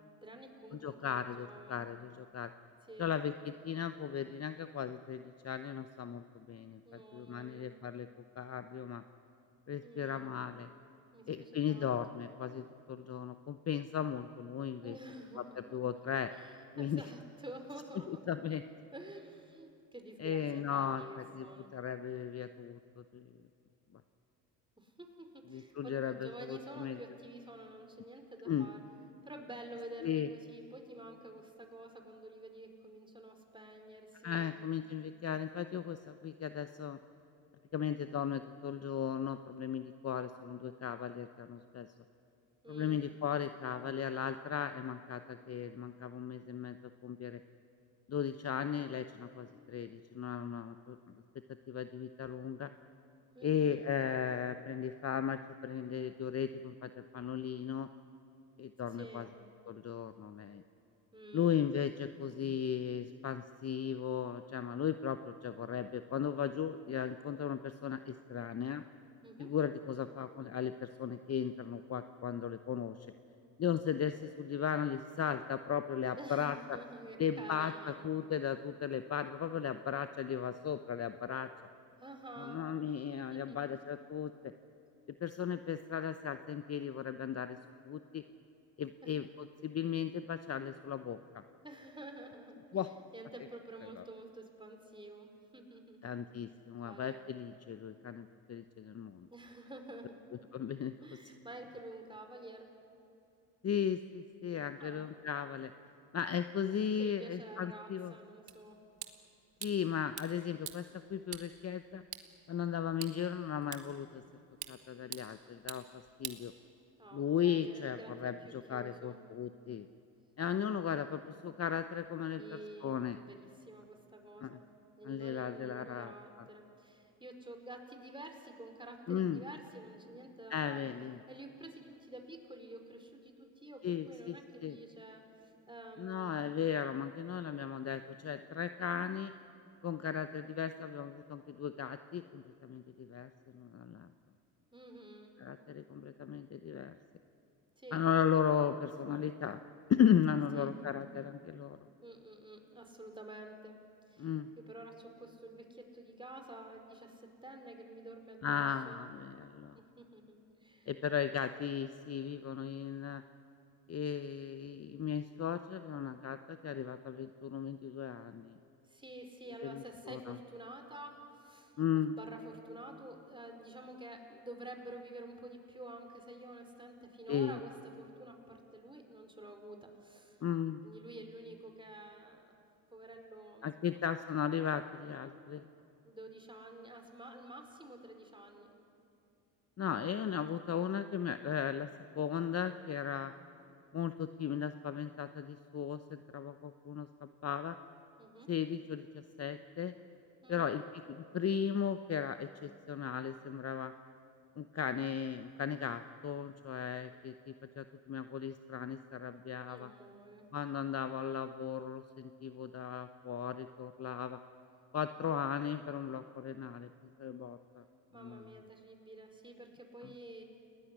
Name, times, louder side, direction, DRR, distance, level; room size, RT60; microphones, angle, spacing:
voice 1, 0.2-1.9 2.9-3.1 6.8-7.7 9.8-10.3 11.1-12.0 14.8-15.8 16.3-18.2 18.9-21.7 24.8-28.8 29.2-34.8 42.6-43.1 53.3-53.9 58.9-59.3 61.1-61.6 69.2-69.5 76.1-78.1 82.0-82.6 83.1-83.7 89.0-89.1 91.6-92.6 93.1-96.1 96.8-97.3 99.3-100.2 101.0-102.7 104.8-105.0 107.0-108.8 117.0-119.2 122.4-124.7 125.0-130.9 131.3-136.4 144.7-145.3 147.8-148.0 150.5-150.7 152.0-153.8 154.1-154.3 154.6-159.0 159.7-160.9 168.9-171.8 172.1-177.7 178.0-180.4 180.8-182.5 182.9-183.9 186.0-188.7 198.2-198.5 200.4-200.8 209.6-210.5 215.1-215.3 218.1-220.4, right 1 dB, 10° right, 4 dB, 5.1 m, -50 dB
voice 2, 0.7-2.5 3.0-8.1 8.4-9.0 9.7-10.7 11.3-15.0 15.7-16.3 16.8-17.0 18.1-18.6 20.2-23.2 23.9-24.0 25.5-27.0 28.5-28.7 30.0-30.3 34.2-37.0 37.7-41.9 42.7-47.4 48.1-51.0 51.7-52.7 53.4-57.9 58.6-59.3 59.7-60.6 61.3-68.8 69.4-73.0 73.6-76.6 77.2-81.5 82.4-84.5 85.2-87.6 87.9-88.2 88.8-91.2 92.7-92.9 94.0-94.1 96.0-99.3 100.5-100.9 103.6-105.7 106.1-108.1 109.6-110.8 111.1-112.0 112.5-114.2 114.7-116.5 117.1-119.9 120.4-123.2 124.4-124.6 125.0-126.1 129.1-129.4 130.5-131.2 133.8-134.4 134.6-134.8 136.0-139.3 139.8-144.1 145.4-147.0 147.9-149.6 149.9-151.8 154.2-154.5 158.4-159.8 160.9-163.2 163.9-168.6 169.6-170.4 171.8-172.2 177.3-177.6 180.4-180.8 183.6-185.6 189.8-191.9 192.2-193.3 193.9-197.8 198.5-199.9 200.5-203.9 204.6-209.9 210.5-214.4 214.9-216.9 217.2-217.8 218.2-218.5, left 8 dB, 30° left, 11 dB, 0.9 m, -36 dB
sound 1, 108.5-117.1, right 10 dB, 45° right, 2.2 m, -49 dB
30.0 x 19.5 x 9.8 m, 2.7 s
hypercardioid pair, 60°, 49 cm